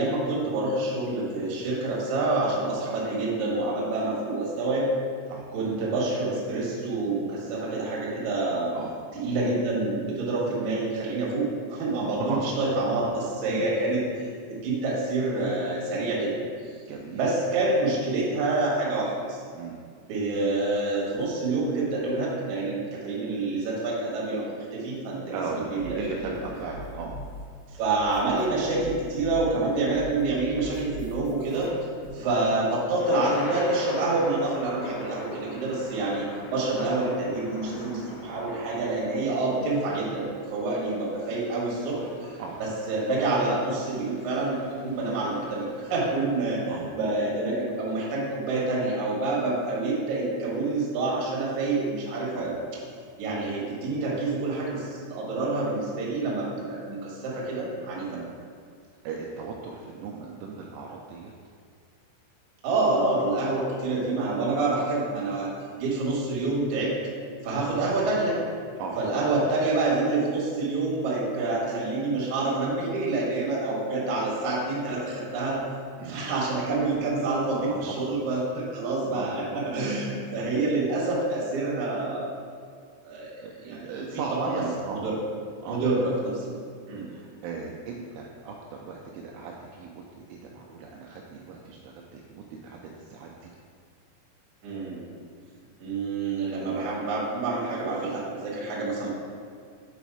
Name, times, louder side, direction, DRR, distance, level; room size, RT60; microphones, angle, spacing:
voice 1, 0.0-4.9 5.5-8.7 9.1-14.0 14.6-16.5 17.1-19.4 20.1-25.3 25.7-26.3 27.7-31.7 32.1-36.3 36.5-52.6 53.2-58.2 62.6-65.5 65.8-66.9 67.4-68.4 69.0-75.6 76.0-82.3 83.0-83.3 83.6-83.8 84.3-84.5 84.9-85.2 85.7-87.1 94.6-95.0 95.8-99.1, right 2 dB, 65° right, -5 dB, 1.9 m, -27 dB
voice 2, 2.3-2.7 5.3-5.5 8.7-8.9 12.0-12.8 13.5-13.7 14.0-14.1 16.9-17.2 19.5-19.8 25.3-27.1 32.2-32.4 42.4-42.6 46.7-46.9 52.4-52.5 58.1-58.3 59.0-61.3 67.6-67.8 68.8-69.0 76.0-76.2 77.7-78.1 79.1-79.3 80.4-80.5 83.4-85.0 85.6-85.8 87.0-93.5, right 5 dB, 85° right, -1 dB, 2.8 m, -37 dB
sound 1, 25.8-27.5 28.0-29.7 29.9-32.1, equal, 60° left, 2.4 m, -41 dB
Thunder / Rain, 32.0-46.2, left 2 dB, 75° left, 2.8 m, -43 dB
8.2 x 4.1 x 4.7 m, 2.1 s
omnidirectional pair, 5.9 m